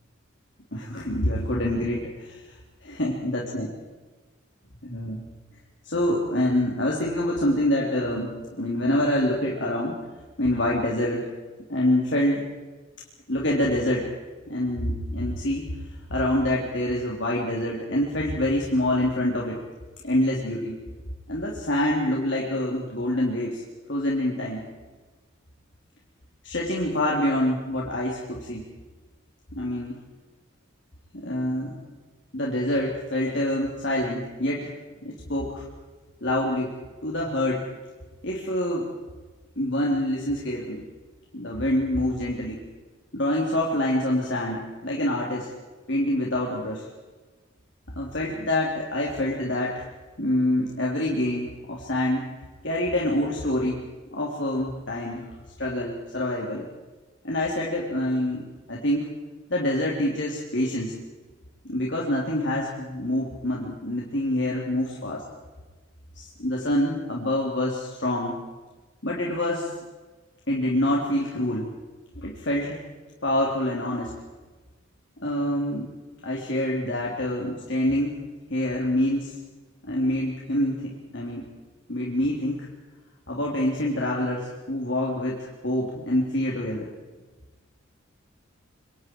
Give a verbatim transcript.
You are good and great. That's nice. Uh, So, and I was thinking about something that uh, I mean, whenever I look at around, I mean, white desert, and felt look at the desert and and see around that there is a white desert, and felt very small in front of it, endless beauty, and the sand looked like a golden waves frozen in time, stretching far beyond what eyes could see. I mean, uh, the desert felt uh, silent, yet it spoke loudly to the herd. If uh, one listens carefully, the wind moves gently, drawing soft lines on the sand like an artist painting without a brush. I felt that I felt that mm, every grain of sand carried an old story of uh, time, struggle, survival. And I said, um, I think the desert teaches patience because nothing has moved, nothing here moves fast. The sun above was strong, but it was it did not feel cruel. It felt powerful and honest. Um, I shared that uh, standing here means and made him think, I mean made me think about ancient travelers who walked with hope and fear together.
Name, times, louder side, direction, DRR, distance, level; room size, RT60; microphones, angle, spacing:
voice 1, 0.7-3.7 4.8-5.2 5.8-10.0 10.4-11.3 11.7-12.4 13.3-14.1 14.5-15.7 16.1-19.6 20.0-20.8 21.3-23.6 23.9-24.7 26.4-28.7 29.5-30.0 31.1-31.8 32.3-34.7 35.0-35.7 36.2-36.7 37.0-37.6 38.2-38.9 39.6-40.8 41.3-42.6 43.1-45.5 45.9-46.9 48.0-49.8 50.2-52.2 52.6-53.8 54.1-55.2 55.6-56.7 57.2-59.1 59.5-61.0 61.6-65.2 66.2-68.4 69.0-69.7 70.5-71.7 72.2-72.8 73.2-74.1 75.2-75.9 76.2-78.1 78.5-79.4 79.8-81.5 81.9-82.7 83.3-85.4 85.6-86.9, left 1 dB, 60° left, -3 dB, 3.5 m, -26 dB
28.0 x 25.0 x 4.7 m, 1.3 s
head